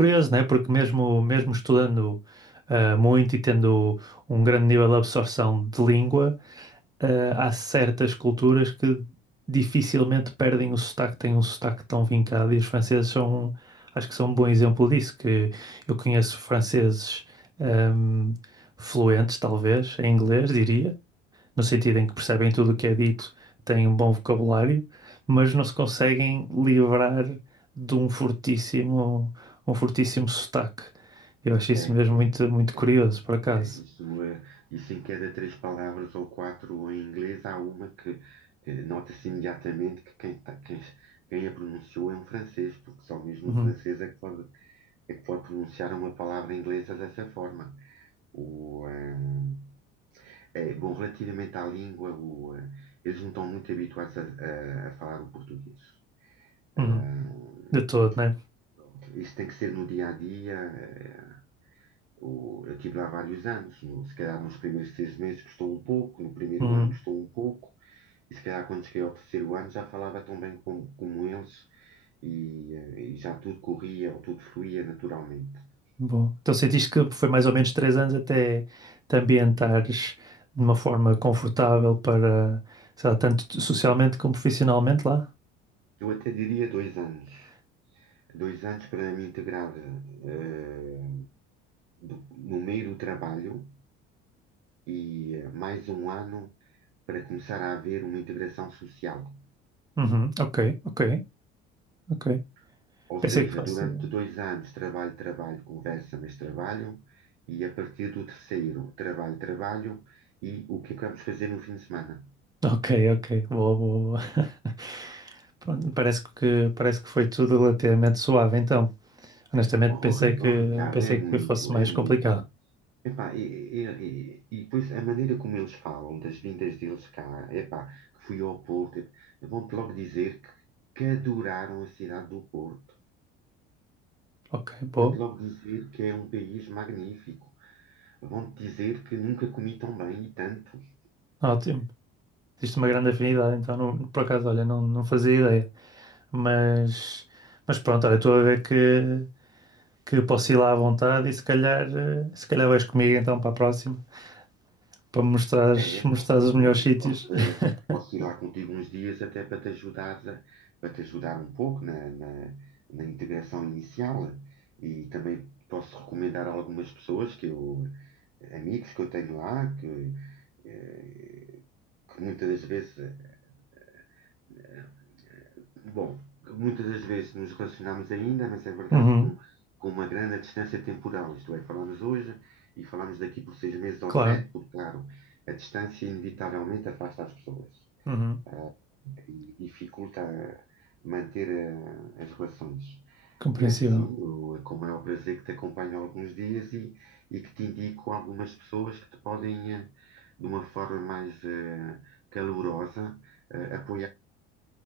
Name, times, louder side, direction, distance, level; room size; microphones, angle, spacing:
voice 1, 0.0-6.7 7.0-9.0 9.5-17.2 17.6-18.3 18.8-20.9 21.6-27.4 27.8-30.9 31.4-33.8 43.5-43.7 56.8-57.0 57.7-58.4 66.6-66.9 76.0-85.3 100.0-101.2 102.2-102.4 103.2-104.1 112.6-115.3 115.6-118.9 119.5-121.2 121.5-122.4 134.7-135.2 141.4-141.8 142.6-145.6 145.9-149.3 150.1-154.4 155.1-158.0 178.9-179.3 184.1-184.4 188.1-188.4 193.4-194.0, right 1 dB, 15° right, 1.2 m, -23 dB
voice 2, 31.7-32.4 32.7-33.1 33.6-49.8 50.1-56.5 56.8-57.8 58.8-61.4 61.7-61.9 62.2-75.7 86.0-87.5 87.9-91.3 92.0-93.8 94.9-96.5 97.1-99.5 103.1-112.3 119.5-122.4 123.0-130.6 131.0-132.8 135.0-140.9 155.8-157.6 157.9-171.6 172.1-179.3 179.8-188.7 189.0-204.1, right 9 dB, 80° right, 0.7 m, -34 dB
4.4 x 3.2 x 3.1 m
hypercardioid pair, 75°, 29 cm